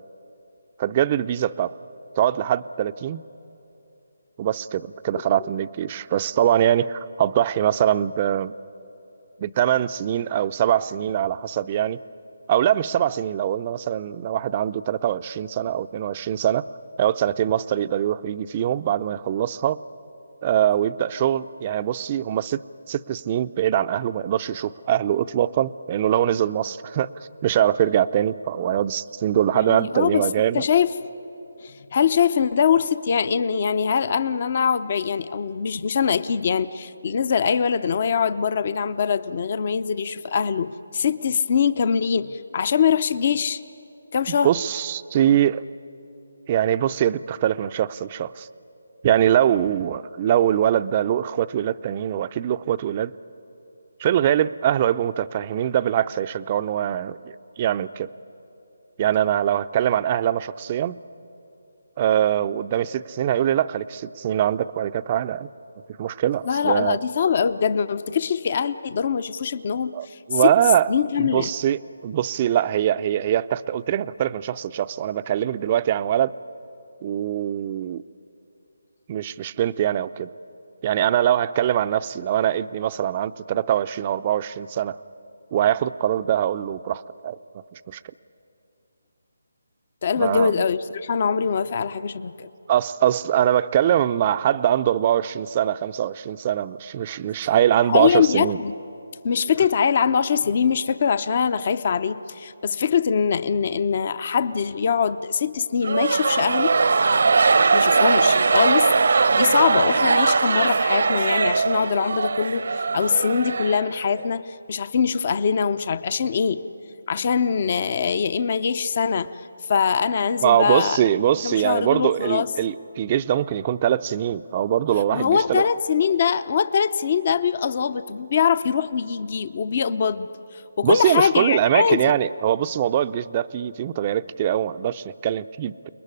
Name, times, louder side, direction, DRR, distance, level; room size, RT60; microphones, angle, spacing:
voice 1, 0.8-1.7 2.2-3.2 4.4-8.5 9.4-12.0 12.5-16.7 17.0-19.8 20.4-22.6 22.9-27.1 27.4-30.6 44.4-45.6 46.5-48.5 49.0-53.1 54.0-57.2 57.6-58.1 59.0-61.0 62.0-65.5 66.0-67.0 69.9-70.9 71.2-76.3 77.0-78.0 79.1-80.3 80.8-85.0 85.5-87.4 87.9-88.0 90.2-90.5 92.7-98.6 120.4-125.6 130.8-135.9, right 10 dB, 30° right, 14 dB, 0.5 m, -22 dB
voice 2, 29.5-30.2 30.5-31.0 31.6-43.6 44.1-44.5 66.4-70.5 70.9-71.5 90.0-92.5 97.9-98.7 99.2-106.7 107.7-116.6 117.1-119.3 119.7-121.0 121.4-122.5 125.1-132.1, left 6 dB, 40° left, 15 dB, 0.7 m, -23 dB
sound 1, 105.8-114.3, right 4 dB, 65° right, 0.9 m, -20 dB
29.5 x 20.5 x 9.8 m, 2.8 s
figure-of-eight pair, 160°, 0 cm